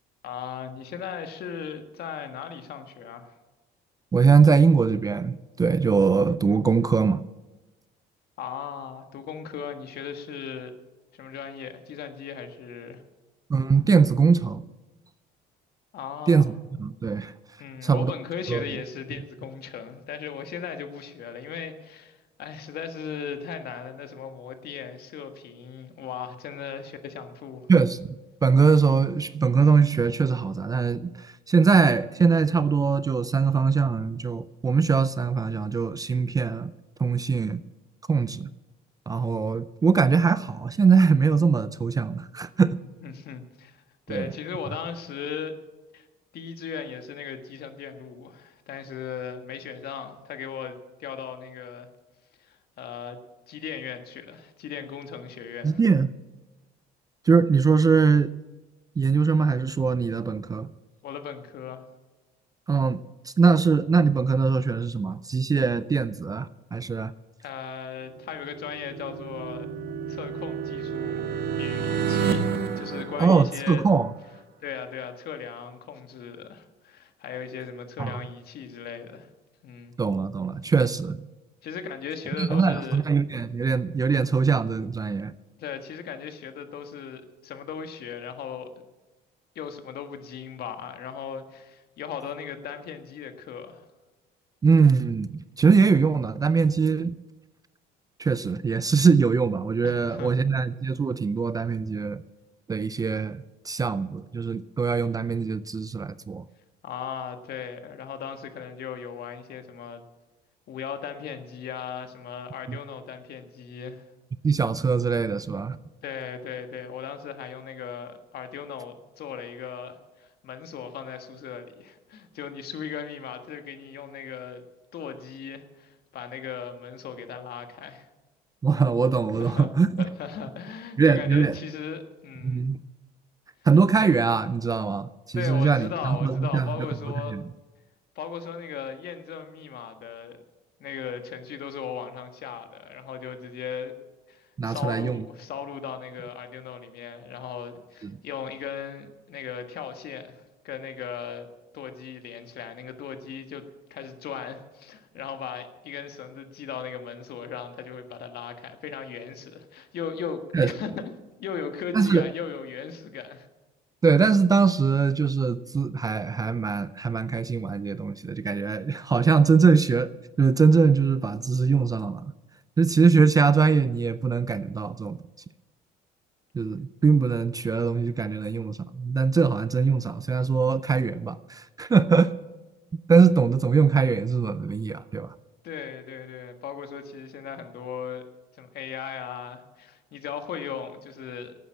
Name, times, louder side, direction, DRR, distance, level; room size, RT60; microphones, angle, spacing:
voice 1, 0.2-3.4 8.4-10.7 11.1-13.0 15.9-16.5 17.6-27.7 43.0-43.8 44.1-45.5 45.9-46.1 46.3-51.9 52.4-53.2 53.5-55.8 61.0-61.8 67.4-69.7 70.1-73.8 74.6-79.3 79.6-79.9 81.6-83.0 85.6-88.7 89.5-93.8 99.8-100.4 106.8-110.0 110.7-114.0 116.0-124.6 124.9-128.1 129.3-129.7 130.0-132.6 135.3-137.4 138.1-140.4 140.8-143.9 144.3-151.5 151.7-153.6 153.9-161.1 161.4-163.5 185.6-188.2 188.5-191.5, left 7 dB, 60° left, 7 dB, 1.6 m, -37 dB
voice 2, 4.1-7.2 13.5-14.6 16.3-16.5 16.8-17.3 17.8-18.1 18.5-18.6 27.7-28.1 28.4-36.7 37.0-37.6 38.1-38.5 39.1-42.8 44.1-44.3 55.6-56.2 57.3-58.3 59.0-60.7 62.7-67.1 73.2-74.1 78.0-78.2 80.0-81.2 82.4-85.3 94.6-97.2 98.2-102.2 102.7-106.4 112.7-112.8 114.4-115.8 128.6-130.1 131.0-131.5 132.4-132.8 133.6-136.7 137.3-137.5 144.6-145.2 148.0-148.1 160.5-160.7 161.9-162.3 164.0-170.1 170.4-172.3 172.8-175.2 176.5-182.3 183.1-185.3, right 5 dB, 20° right, 15 dB, 0.4 m, -22 dB
sound 1, 68.2-74.0, right 7 dB, 60° right, 1.6 m, -30 dB
12.0 x 9.3 x 8.6 m, 1.1 s
cardioid pair, 115°, 18 cm